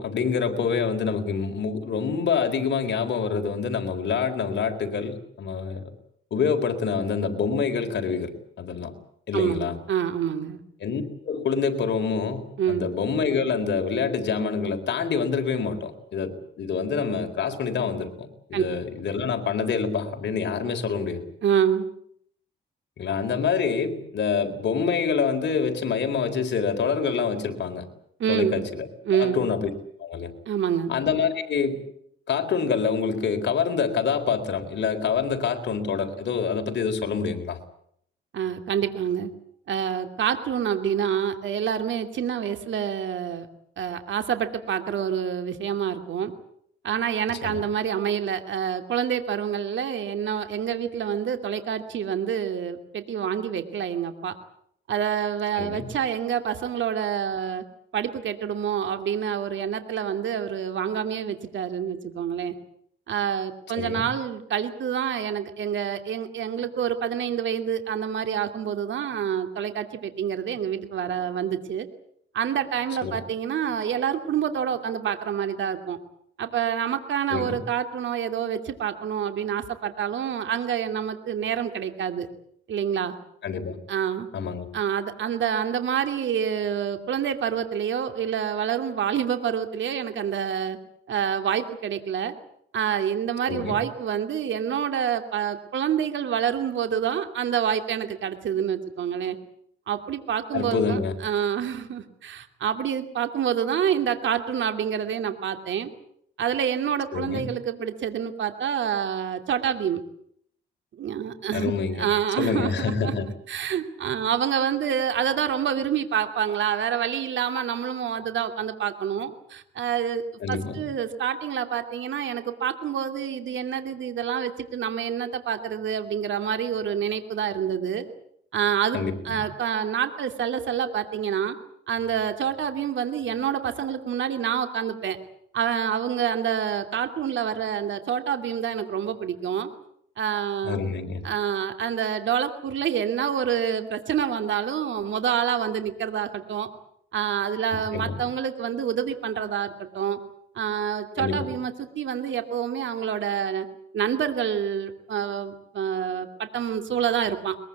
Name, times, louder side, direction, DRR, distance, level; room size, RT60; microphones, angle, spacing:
voice 1, 0.0-5.8 6.3-8.3 8.6-8.9 9.3-9.8 10.8-21.3 23.0-27.9 28.3-28.9 29.1-29.7 30.0-30.3 30.9-31.8 32.3-37.6 47.4-47.6 55.6-55.9 63.7-64.0 73.0-73.2 77.3-77.6 83.4-83.8 84.3-84.7 93.5-93.8 100.5-101.1 107.1-107.5 111.5-112.1 112.4-113.3 120.4-120.8 128.9-129.4 140.6-141.2 147.9-148.2 151.2-151.5, left 6 dB, 60° left, 5 dB, 4.1 m, -26 dB
voice 2, 9.3-10.6 12.6-12.9 18.5-18.6 21.4-21.9 28.2-28.7 29.0-29.4 30.5-30.9 38.3-39.3 39.7-43.5 43.8-46.3 46.8-54.3 54.9-57.6 57.9-62.5 63.1-71.9 72.3-76.0 76.4-82.3 82.7-83.1 83.9-84.3 84.7-90.8 91.1-92.3 92.7-99.4 99.9-105.9 106.4-110.0 111.0-113.1 113.5-120.2 120.5-128.0 128.5-129.0 129.2-131.6 131.9-135.2 135.5-139.7 140.2-140.8 141.2-146.7 147.1-150.2 150.5-153.7 153.9-157.6, right 8 dB, 70° right, 7 dB, 2.7 m, -27 dB
22.0 x 22.0 x 8.4 m, 0.69 s
cardioid pair, 95°, 20 cm